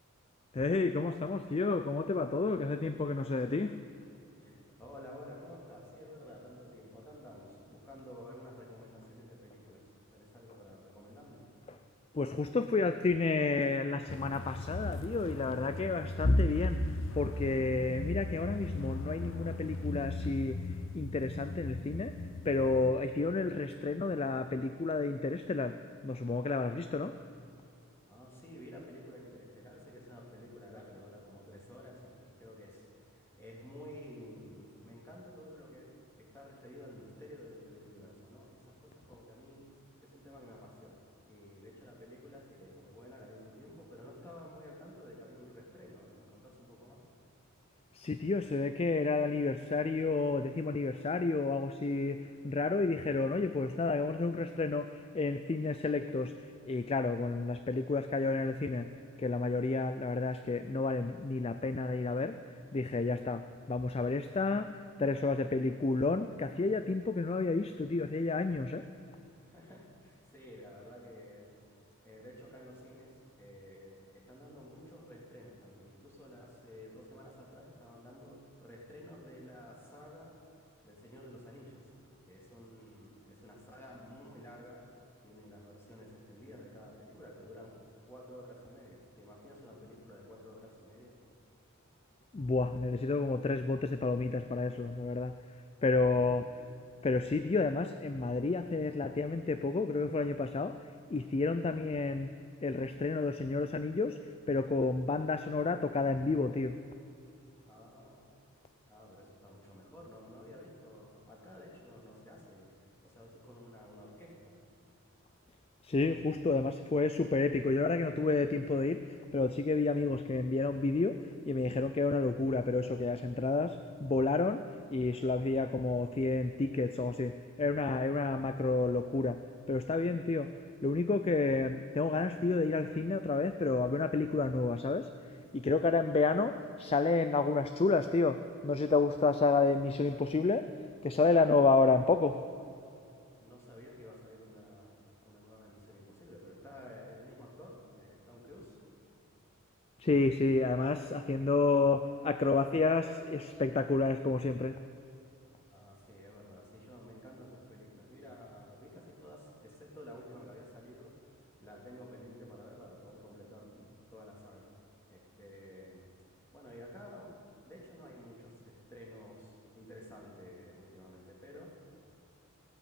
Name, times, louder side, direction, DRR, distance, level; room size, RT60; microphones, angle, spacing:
voice 1, 0.5-3.9 12.1-22.2 22.4-27.2 47.9-58.9 59.2-62.4 62.7-68.9 92.3-95.4 95.8-96.4 97.0-102.3 102.6-106.8 115.8-130.5 130.8-140.7 141.0-142.4 150.0-154.8, left 3 dB, 25° left, 11 dB, 0.3 m, -30 dB
voice 2, 4.8-11.4 28.0-39.7 40.0-41.0 41.3-47.0 67.5-67.6 69.4-71.6 72.0-80.3 80.8-81.9 82.3-84.8 85.2-87.7 88.0-91.2 96.3-96.4 107.7-108.3 108.9-114.5 143.3-148.8 155.7-164.6 165.1-166.1 166.5-167.3 167.6-172.0, left 1 dB, 10° left, -3 dB, 2.7 m, -52 dB
sound 1, 14.1-22.9, left 2 dB, 60° left, 0.7 m, -35 dB
15.5 x 8.2 x 9.3 m, 2.7 s
head